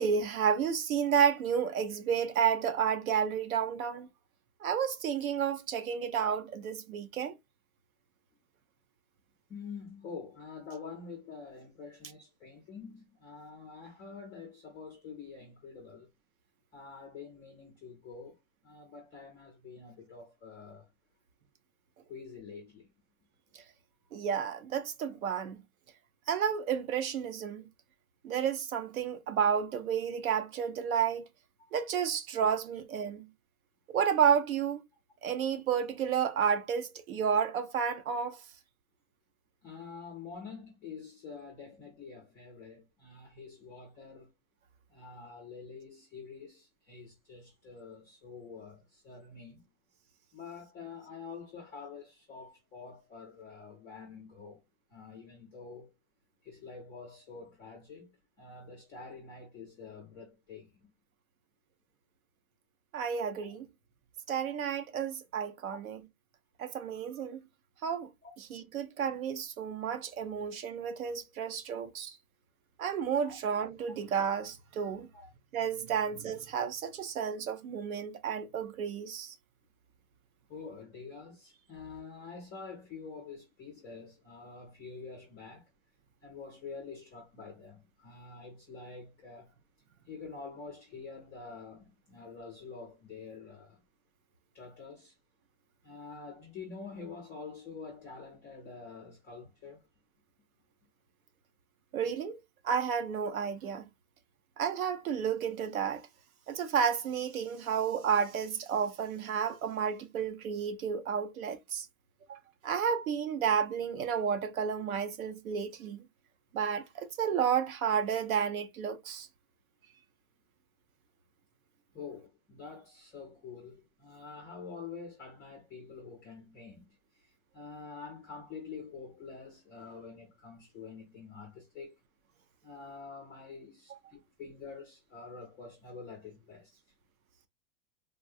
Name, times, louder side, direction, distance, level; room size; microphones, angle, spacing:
voice 1, 0.0-4.1 4.6-7.3 23.5-23.6 24.1-25.6 26.3-27.6 28.2-31.3 31.7-33.3 33.9-34.8 35.2-38.4 62.9-63.7 64.3-66.0 66.6-67.4 67.8-68.1 68.5-72.2 72.8-75.1 75.5-79.3 101.9-102.4 102.6-103.8 104.6-106.0 106.5-111.9 112.3-116.0 116.5-119.3 133.9-134.0, right 7 dB, 85° right, 0.9 m, -31 dB
voice 2, 9.5-16.1 16.7-18.4 18.6-20.9 22.1-22.9 39.6-44.3 44.9-49.7 50.3-54.6 54.9-55.9 56.4-60.9 68.2-68.3 71.7-71.8 73.2-73.4 75.1-75.3 80.5-85.7 86.2-89.5 90.1-93.8 94.5-95.1 95.8-99.9 121.9-132.0 132.6-136.8, left 5 dB, 5° left, 0.3 m, -47 dB
3.8 x 2.3 x 2.5 m
supercardioid pair, 165°, 41 cm